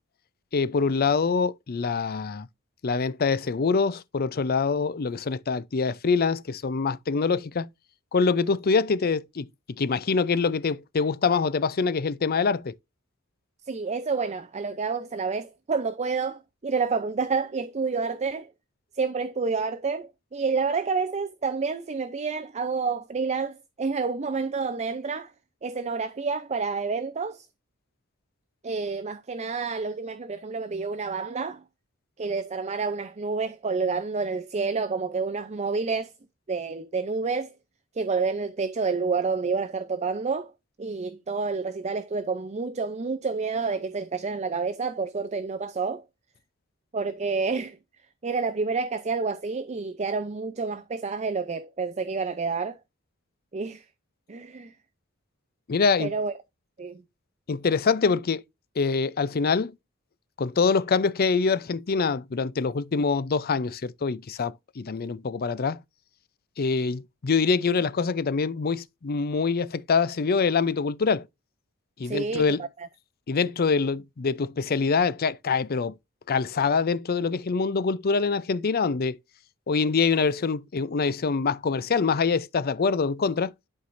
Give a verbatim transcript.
Eh, por un lado, la, la venta de seguros, por otro lado, lo que son estas actividades freelance, que son más tecnológicas, con lo que tú estudiaste y, te, y, y que imagino que es lo que te, te gusta más o te apasiona, que es el tema del arte. Sí, eso bueno, a lo que hago es a la vez, cuando puedo, ir a la facultad y estudio arte, siempre estudio arte. Y la verdad que a veces también si me piden, hago freelance en algún momento donde entra escenografías para eventos. Eh, más que nada, la última vez, que, por ejemplo, me pidió una banda que les armara unas nubes colgando en el cielo, como que unos móviles de, de nubes que colgué en el techo del lugar donde iban a estar tocando. Y todo el recital estuve con mucho, mucho miedo de que se les cayera en la cabeza. Por suerte no pasó, porque era la primera vez que hacía algo así y quedaron mucho más pesadas de lo que pensé que iban a quedar. Y... Mira, Pero bueno, sí. Interesante porque eh, al final, con todos los cambios que ha vivido Argentina durante los últimos dos años, ¿cierto? Y quizá, y también un poco para atrás, eh, yo diría que una de las cosas que también muy, muy afectada se vio es el ámbito cultural. Y sí, dentro, del, y dentro de, lo, de tu especialidad cae, pero calzada dentro de lo que es el mundo cultural en Argentina, donde hoy en día hay una versión, una visión más comercial, más allá de si estás de acuerdo o en contra,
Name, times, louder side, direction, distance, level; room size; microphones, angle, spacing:
voice 1, 0.5-2.5 2.8-7.7 8.1-9.5 9.8-12.8 55.7-56.1 57.5-58.4 58.8-59.7 60.4-65.8 66.6-71.3 72.0-72.6 73.3-75.9 76.3-79.2 79.7-83.5, left 5 dB, 45° left, 0.5 m, -25 dB
voice 2, 13.7-18.5 19.0-25.3 25.6-27.5 28.6-31.6 32.2-36.1 36.5-37.5 37.9-40.5 40.8-46.0 46.9-47.8 48.2-52.8 53.5-53.8 54.3-54.7 56.0-56.3 56.8-57.0 72.0-72.9, right 4 dB, 35° right, 0.5 m, -29 dB
11.5 x 4.6 x 2.6 m
head